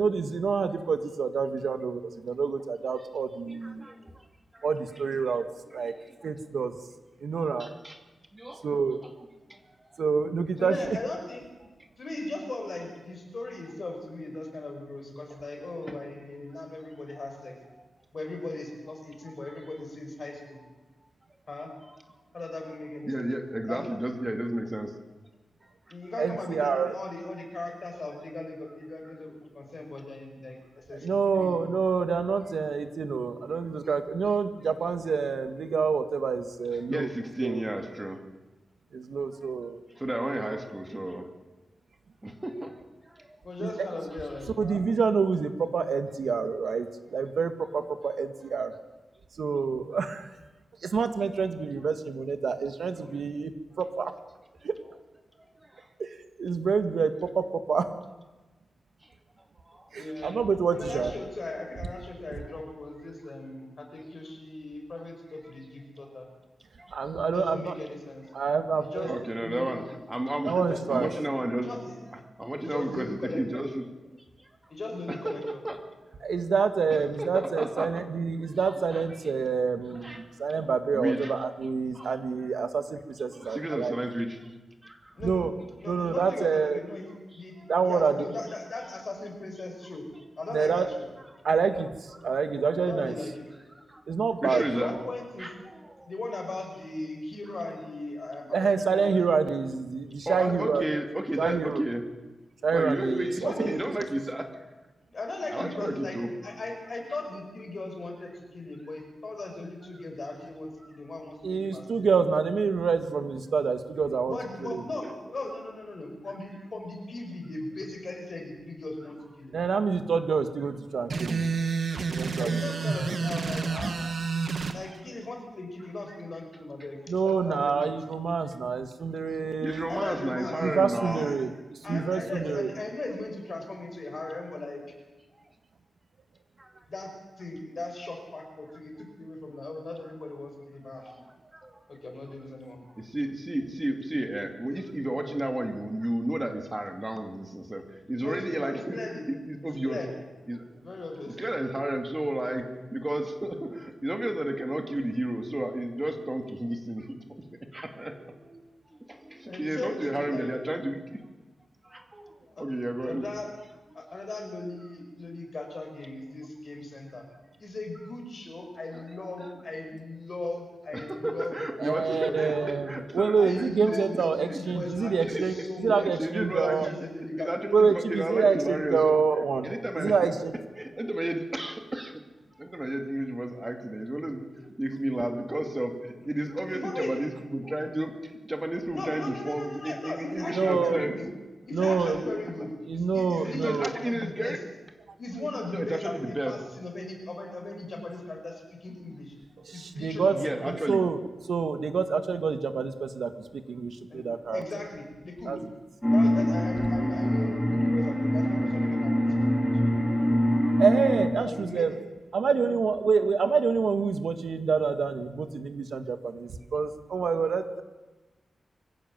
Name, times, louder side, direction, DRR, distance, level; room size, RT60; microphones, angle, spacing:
voice 1, 0.0-3.9 4.6-5.4 5.7-5.9 6.2-6.7 7.2-7.7 8.6-9.0 10.0-11.0 26.2-26.9 31.0-37.1 37.4-37.6 38.9-39.8 40.2-40.6 43.6-43.9 44.6-48.7 49.4-50.3 50.8-53.5 53.8-54.1 54.6-54.7 56.0-57.9 59.9-61.1 62.3-62.4 66.9-67.7 68.3-69.2 70.4-71.1 72.9-73.0 76.2-83.9 85.2-85.5 85.8-86.8 87.7-88.2 90.5-90.9 91.4-93.1 94.1-94.6 98.5-100.8 101.4-101.8 102.6-104.0 111.4-114.8 119.5-121.4 122.1-122.6 127.1-129.9 130.6-131.5 131.9-132.7 171.8-176.9 177.7-179.7 180.0-180.6 190.5-191.0 191.7-192.2 192.9-193.9 199.7-200.3 200.6-201.2 201.5-204.6 205.4-205.6 210.8-211.9 212.3-217.8, right 5 dB, 75° right, 8 dB, 1.7 m, -27 dB
voice 2, 3.5-4.1 4.5-4.6 5.8-6.0 7.6-8.0 8.3-8.7 9.0-9.1 9.5-10.0 15.3-16.0 17.1-17.2 19.3-19.4 23.1-24.9 36.9-38.2 39.3-39.5 39.9-41.3 42.2-42.8 43.0-43.4 55.4-55.9 59.7-59.9 60.2-60.3 66.8-66.9 69.0-69.8 70.1-71.7 72.1-73.8 74.5-74.6 75.1-75.8 77.2-77.9 78.9-79.0 80.0-80.2 80.9-81.3 81.9-82.1 83.3-84.5 84.8-85.2 86.0-86.1 87.3-87.7 92.2-92.3 93.8-94.0 94.4-94.9 95.4-96.1 100.3-102.0 102.7-104.7 105.5-106.3 124.7-125.0 129.6-131.2 131.9-132.1 136.6-136.7 141.0-141.8 142.9-150.0 150.5-150.6 151.2-157.2 157.7-158.6 159.1-161.3 161.8-163.2 164.0-164.2 169.2-169.5 170.9-174.6 175.2-175.4 175.9-179.1 179.6-180.1 180.8-182.2 182.6-191.1 193.4-194.6 195.7-196.5 200.3-201.0, right 1 dB, 15° right, 4 dB, 2.3 m, -33 dB
voice 3, 10.6-11.5 12.0-17.6 18.1-20.6 21.5-21.7 22.3-23.3 23.7-23.9 25.9-31.1 31.3-31.6 43.4-44.8 59.9-60.3 60.7-66.3 67.2-68.3 68.8-69.1 69.4-70.0 70.6-71.3 71.6-71.9 72.6-73.6 74.7-75.4 85.1-85.4 85.8-87.5 87.8-90.0 90.4-91.0 92.8-93.4 94.5-95.5 96.1-99.2 103.4-103.8 105.1-106.2 106.4-112.1 114.3-119.6 122.4-123.9 124.7-127.9 129.9-130.6 131.0-131.3 131.8-134.8 136.9-137.1 137.4-141.1 141.9-142.8 148.2-149.2 149.8-150.1 150.8-151.4 159.5-160.5 162.5-162.6 163.0-163.5 163.9-167.2 167.6-172.8 173.4-176.1 176.6-177.5 186.7-187.2 188.9-191.3 191.7-194.6 195.2-199.4 199.7-200.8 204.1-204.2 204.5-205.6 206.1-209.8 211.4-211.9, left 2 dB, 40° left, 3 dB, 5.5 m, -38 dB
sound 1, 121.1-124.8, right 5 dB, 55° right, 1.6 m, -29 dB
sound 2, 206.0-211.3, equal, 5° left, 3.4 m, -24 dB
24.0 x 16.5 x 7.5 m, 1.2 s
wide cardioid pair, 140°, 0 cm